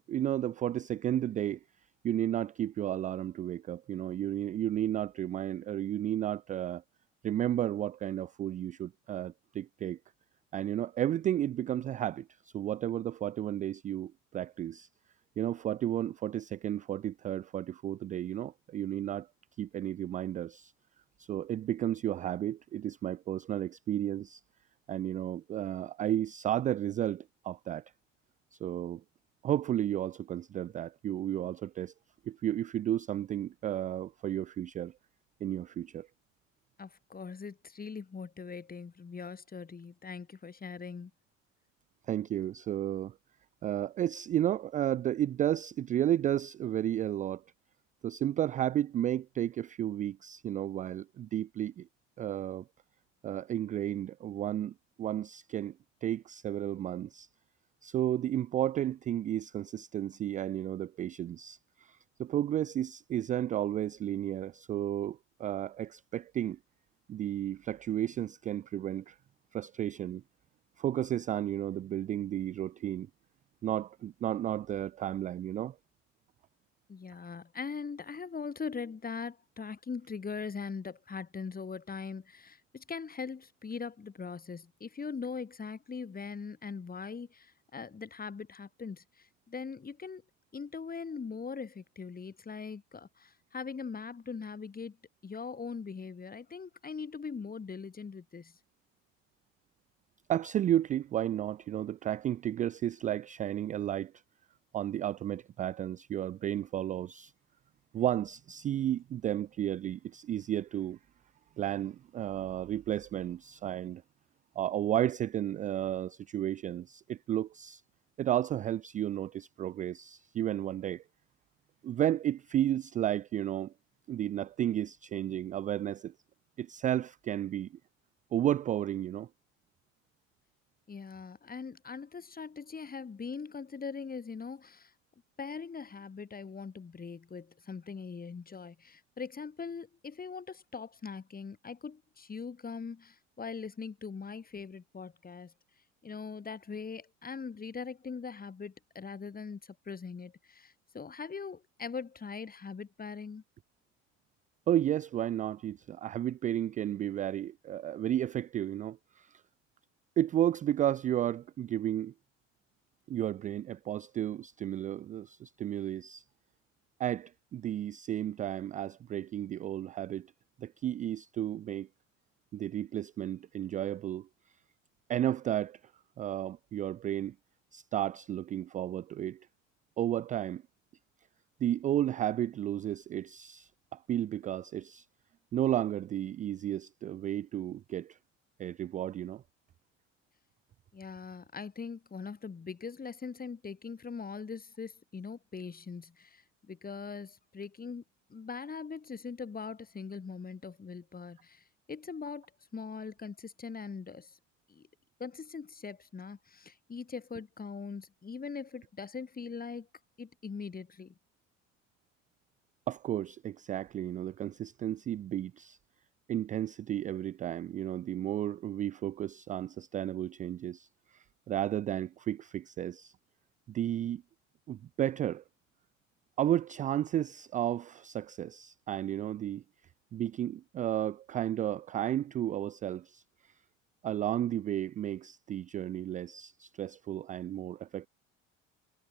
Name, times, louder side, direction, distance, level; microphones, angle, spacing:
voice 1, 0.0-1.6 2.0-6.8 7.2-10.0 10.5-14.9 15.4-19.3 19.6-20.7 21.2-24.4 24.9-27.8 28.5-29.0 29.4-31.9 32.3-34.9 35.4-36.1 42.1-43.1 43.6-47.4 48.0-51.9 52.2-52.7 53.2-55.8 56.0-57.3 57.8-66.6 67.1-69.2 69.5-70.2 70.8-73.1 73.6-75.8 100.3-104.1 104.7-107.3 107.9-111.0 111.6-114.0 114.6-117.8 118.2-121.0 121.8-123.7 124.1-126.1 126.6-127.7 128.3-129.3 154.7-159.4 160.2-162.1 163.1-166.2 167.0-170.3 170.6-171.9 172.5-174.3 175.1-175.8 176.2-177.3 177.7-179.4 180.0-180.6 181.6-185.1 185.5-188.2 188.6-189.4 212.9-215.8 216.3-223.1 223.7-224.2 224.7-225.4 226.4-229.6 230.1-233.5 234.0-238.1, right 11 dB, 20° right, 0.4 m, -33 dB
voice 2, 36.8-41.1 76.9-90.2 90.5-95.0 95.2-98.5 130.9-134.9 135.4-145.5 146.0-153.4 190.9-198.0 198.3-204.4 204.7-204.9 205.2-209.9 210.2-211.1, left 5 dB, 20° left, 5.0 m, -41 dB
figure-of-eight pair, 65°, 39 cm